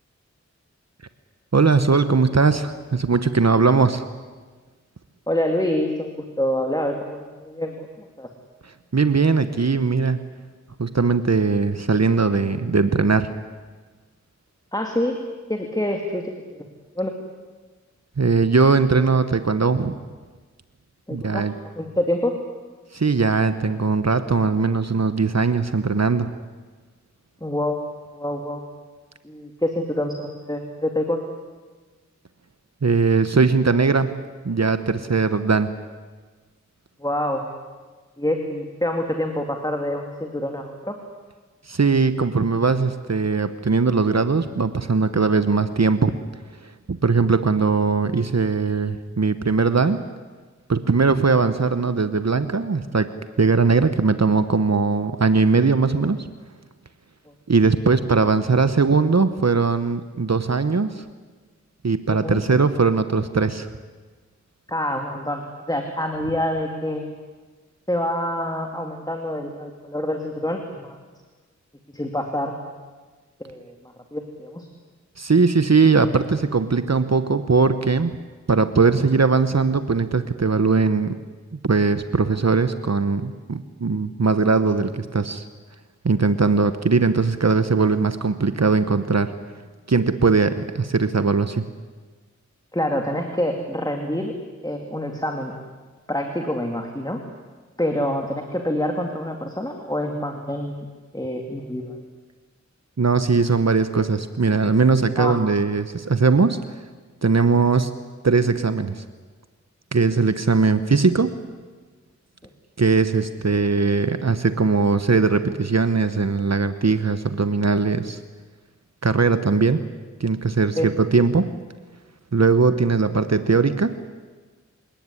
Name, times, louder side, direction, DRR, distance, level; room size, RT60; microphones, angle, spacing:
voice 1, 1.5-4.0 8.6-10.2 10.8-13.3 18.2-20.0 21.1-21.5 22.9-26.3 32.8-35.7 41.6-46.1 46.6-50.0 50.7-56.3 57.5-61.0 61.8-63.7 75.2-78.2 78.5-81.2 81.6-85.4 86.0-89.3 89.9-91.6 103.0-106.6 107.2-108.0 108.2-109.0 109.9-111.3 112.8-118.2 119.0-119.8 120.2-121.5 122.3-124.0, right 4 dB, 60° right, 11 dB, 1.0 m, -20 dB
voice 2, 5.3-8.3 14.7-15.2 15.5-16.7 17.0-17.1 21.1-21.4 21.8-22.4 27.4-27.8 28.1-28.6 29.2-31.3 37.0-37.5 38.2-41.0 62.1-62.4 64.7-67.1 67.9-71.0 71.9-72.5 73.4-73.7 74.1-74.7 92.7-94.3 94.6-95.5 96.1-97.2 97.8-100.7 101.1-102.0 105.2-105.4 120.8-120.9, left 1 dB, 15° left, 3 dB, 2.5 m, -26 dB
28.0 x 18.0 x 9.8 m, 1.4 s
wide cardioid pair, 55°, 30 cm